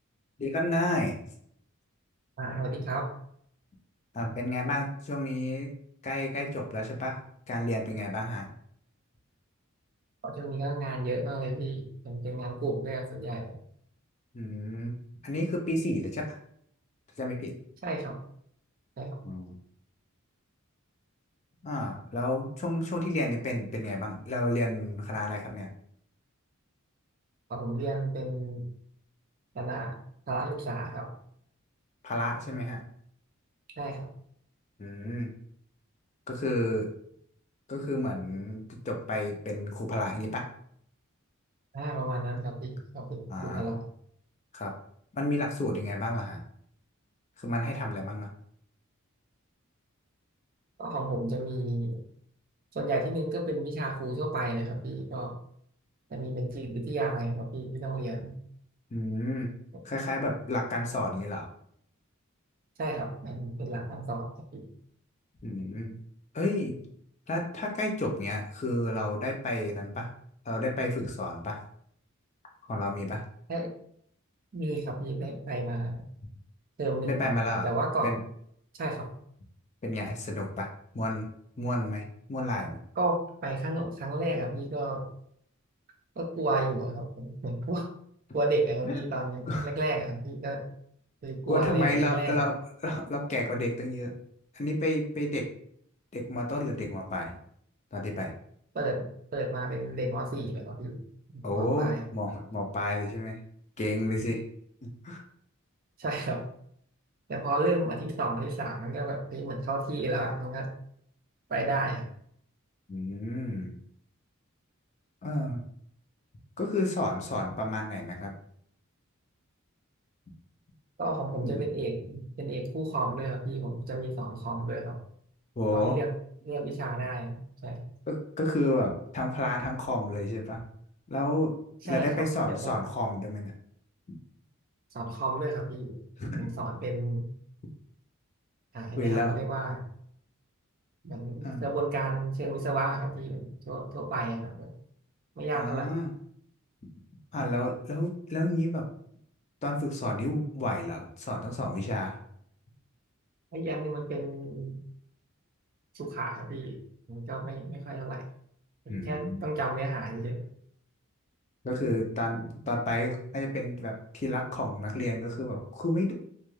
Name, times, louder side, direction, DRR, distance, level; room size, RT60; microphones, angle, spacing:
voice 1, 0.4-1.2 4.1-5.7 6.0-7.2 7.5-8.5 14.3-15.0 15.2-16.4 17.2-17.5 19.2-19.5 21.6-25.7 32.0-32.8 34.8-35.3 36.3-36.9 37.7-40.4 43.3-43.8 44.5-44.7 45.1-46.4 47.4-48.3 58.9-59.5 59.8-61.5 65.4-66.0 66.3-66.8 67.3-70.1 70.5-71.6 72.7-73.2 77.0-77.7 78.0-78.2 79.8-80.7 80.9-81.3 81.6-82.0 82.3-82.8 88.8-89.0 89.5-89.7 91.5-92.6 92.8-94.1 94.5-95.5 96.1-97.3 97.9-98.3 101.4-103.4 103.8-104.4 104.8-105.2 112.9-113.7 115.2-115.6 116.6-118.3 121.4-121.6 125.6-126.0 128.1-130.6 131.1-131.5 131.8-133.5 134.1-134.2 136.2-136.5 139.0-139.4 141.4-141.7 145.5-146.2 147.3-148.8 149.6-152.2 158.9-159.4 161.6-166.1, left 1 dB, 35° left, 2 dB, 0.4 m, -31 dB
voice 2, 2.4-3.1 10.2-13.6 17.8-18.2 19.0-19.2 27.5-28.6 29.5-30.0 30.3-31.1 33.8-34.1 41.7-43.8 50.8-52.0 52.7-55.3 56.1-58.3 62.8-64.6 73.5-73.7 74.5-76.1 76.8-77.3 77.6-78.1 78.7-79.1 83.0-85.1 86.2-87.9 88.3-90.6 91.2-92.5 98.7-101.0 101.3-102.0 106.0-106.4 107.3-110.7 111.5-112.1 121.0-125.0 125.7-126.1 126.4-127.8 131.9-132.7 134.9-136.0 136.4-137.3 138.7-139.8 141.0-144.7 145.4-145.9 153.5-154.8 155.9-156.8 157.1-158.3 158.9-160.4, right 2 dB, 40° right, 3 dB, 0.4 m, -32 dB
2.3 x 2.2 x 3.1 m, 0.65 s
head